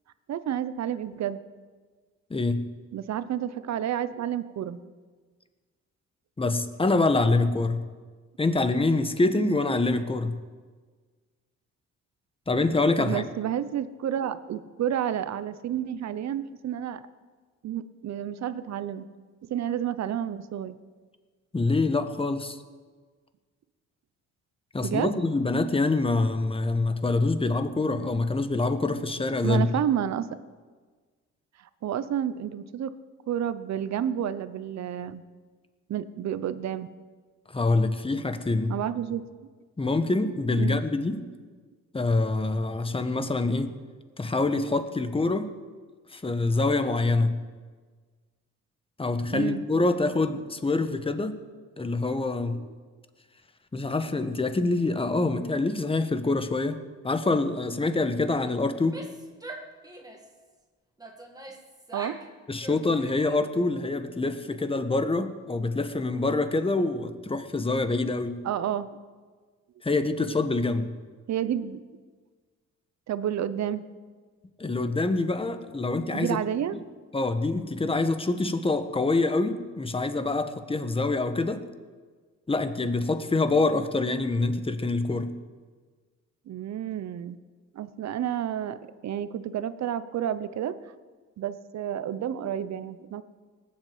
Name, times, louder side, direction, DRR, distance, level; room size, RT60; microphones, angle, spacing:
voice 1, 0.3-1.4 2.9-4.8 13.0-17.0 17.6-19.1 19.4-20.8 24.8-25.1 29.4-30.3 31.6-32.9 33.3-35.2 35.9-36.9 38.7-39.2 40.5-40.8 49.3-49.6 52.5-52.7 61.9-62.2 68.4-69.0 71.3-71.8 73.1-73.8 76.1-76.8 86.5-87.4 87.7-90.8 91.4-93.2, right 10 dB, 60° right, 14 dB, 0.9 m, -30 dB
voice 2, 2.3-2.6 6.4-7.8 8.4-10.3 12.5-13.2 21.5-22.6 24.7-29.7 37.5-38.7 39.8-41.2 41.9-43.7 44.2-45.5 46.1-47.3 49.0-51.4 51.8-52.6 53.7-59.0 62.5-68.4 69.8-70.9 74.6-76.4 76.7-76.8 77.1-81.6 82.5-85.3, left 3 dB, 20° left, 9 dB, 1.3 m, -25 dB
Female speech woman speaking / Yell, 58.7-60.4 61.0-62.3 62.6-63.6, right 2 dB, 10° right, 2.0 m, -44 dB
19.0 x 7.9 x 8.0 m, 1.5 s
cardioid pair, 90°, 30 cm